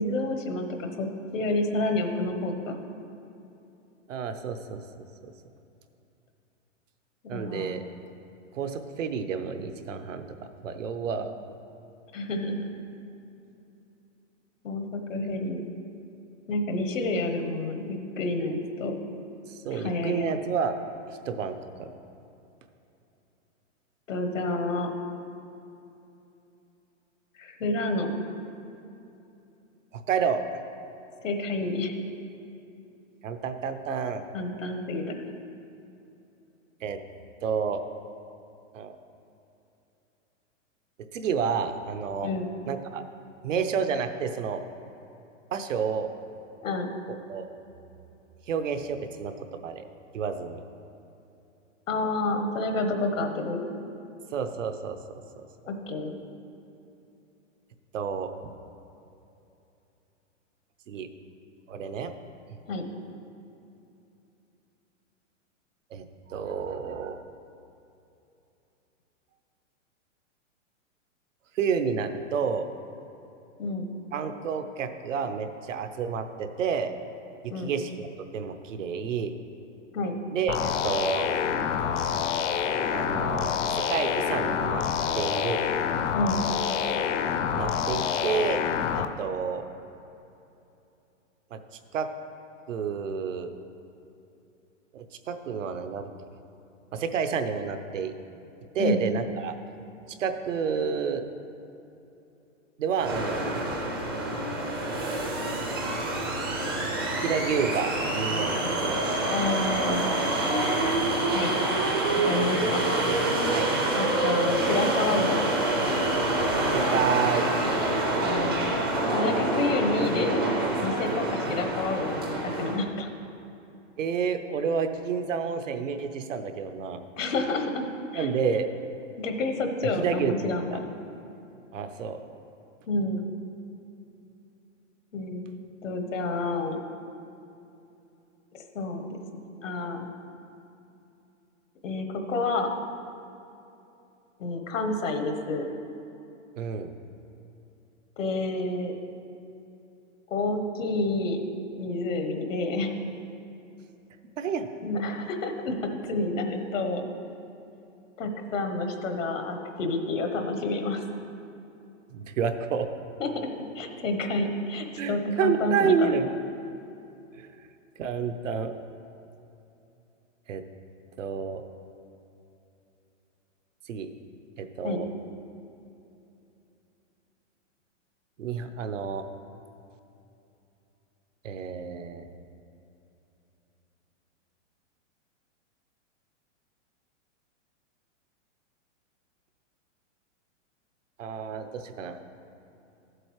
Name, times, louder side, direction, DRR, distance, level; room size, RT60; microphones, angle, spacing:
voice 1, 0.0-2.8 7.2-7.8 12.1-12.6 14.6-15.6 16.5-19.0 19.7-20.3 24.1-24.9 27.4-28.1 31.2-31.9 34.3-35.2 42.2-42.5 46.6-46.9 51.9-53.6 55.7-56.2 62.7-62.9 73.6-73.9 77.5-77.8 79.9-80.2 86.1-86.4 98.8-99.0 109.3-110.1 111.3-111.5 112.1-112.8 114.0-115.4 118.2-118.8 119.1-120.4 120.8-123.1 127.2-127.9 128.1-128.3 129.2-130.8 132.9-133.2 135.1-135.5 135.8-136.8 138.7-140.1 141.8-142.7 144.4-145.7 148.2-148.9 150.3-151.4 151.8-152.9 154.8-157.1 158.2-161.0 163.2-163.5 163.7-166.1 174.8-175.0, left 2 dB, 85° left, 5 dB, 1.2 m, -29 dB
voice 2, 4.1-4.8 7.3-7.8 8.5-10.2 10.6-11.3 19.5-20.8 21.1-21.9 29.9-30.4 33.2-34.2 36.8-37.0 37.4-37.8 38.7-39.0 41.1-42.3 42.7-43.0 43.4-44.6 45.5-46.1 47.3-47.5 48.5-49.3 49.6-49.8 50.1-50.6 54.3-55.0 55.4-55.5 57.9-58.3 60.9-61.1 61.7-62.1 65.9-67.2 71.6-72.7 74.1-76.9 77.6-78.1 78.3-79.3 80.3-81.3 82.9-84.8 85.1-85.6 87.6-88.6 89.0-89.7 91.5-91.6 91.9-92.1 92.7-93.5 94.9-96.1 96.9-98.1 98.7-99.6 100.2-101.3 102.8-103.6 107.2-109.3 112.6-112.8 113.5-113.7 116.7-117.5 124.0-127.0 128.2-128.7 130.0-130.8 131.7-132.2 146.6-146.9 154.4-154.7 162.1-162.9 165.0-166.3 167.4-167.5 168.0-168.7 170.5-170.6 171.2-171.6 173.9-174.1 174.6-175.1 178.4-179.3 181.4-182.3 191.2-192.2, right 6 dB, 75° right, 8 dB, 0.8 m, -29 dB
sound 1, 80.5-89.0, left 8 dB, 70° left, 0.6 m, -27 dB
sound 2, 103.0-122.8, right 2 dB, 20° right, 0.4 m, -27 dB
13.0 x 7.8 x 3.2 m, 2.8 s
hypercardioid pair, 165°, 38 cm